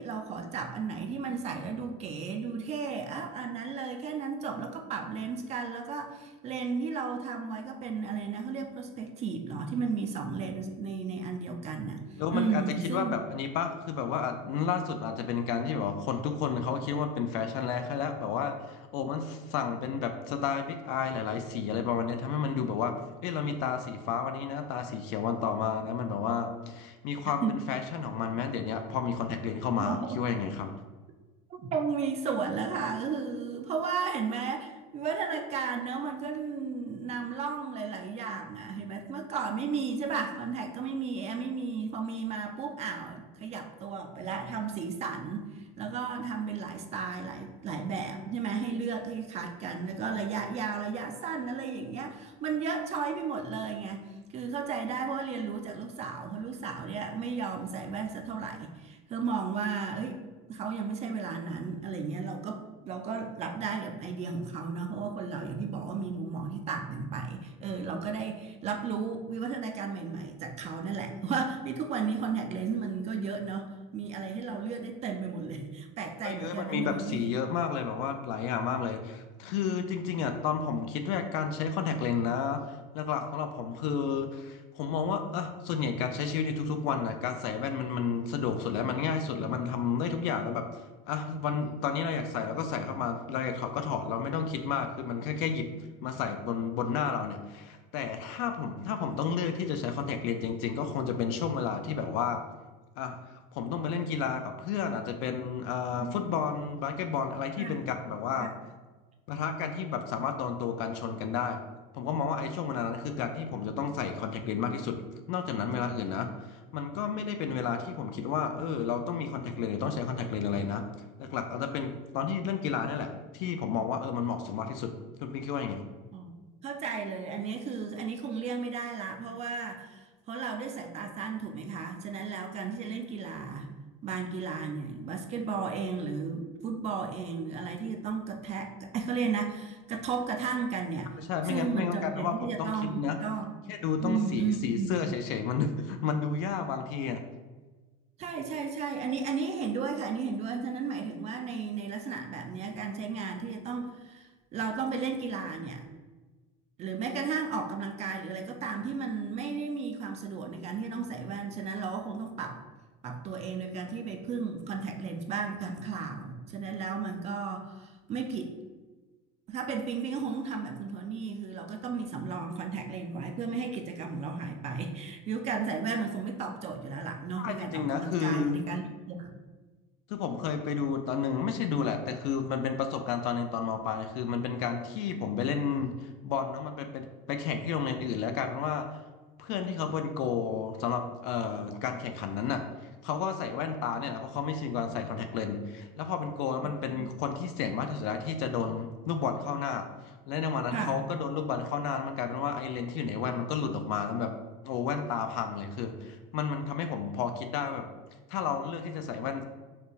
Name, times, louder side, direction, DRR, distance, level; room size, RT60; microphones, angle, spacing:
voice 1, 0.0-13.1 27.3-27.6 29.8-30.2 31.5-54.1 54.3-60.2 60.5-77.3 106.0-106.2 107.6-107.8 108.4-108.5 126.1-133.7 134.0-143.5 144.0-144.9 148.2-155.9 156.8-162.6 163.0-168.5 169.5-179.3 196.6-197.1 200.7-201.0, right 5 dB, 35° right, 5 dB, 0.4 m, -34 dB
voice 2, 12.2-23.0 23.2-30.7 76.2-95.7 96.0-102.4 103.0-108.5 109.3-111.6 111.9-120.9 121.2-124.9 125.2-125.9 141.3-143.2 143.7-147.2 177.4-178.6 180.1-189.0 189.4-204.4 204.6-207.9 208.3-209.5, left 7 dB, 70° left, 7 dB, 0.4 m, -32 dB
4.5 x 3.2 x 2.4 m, 1.3 s
supercardioid pair, 125°, 19 cm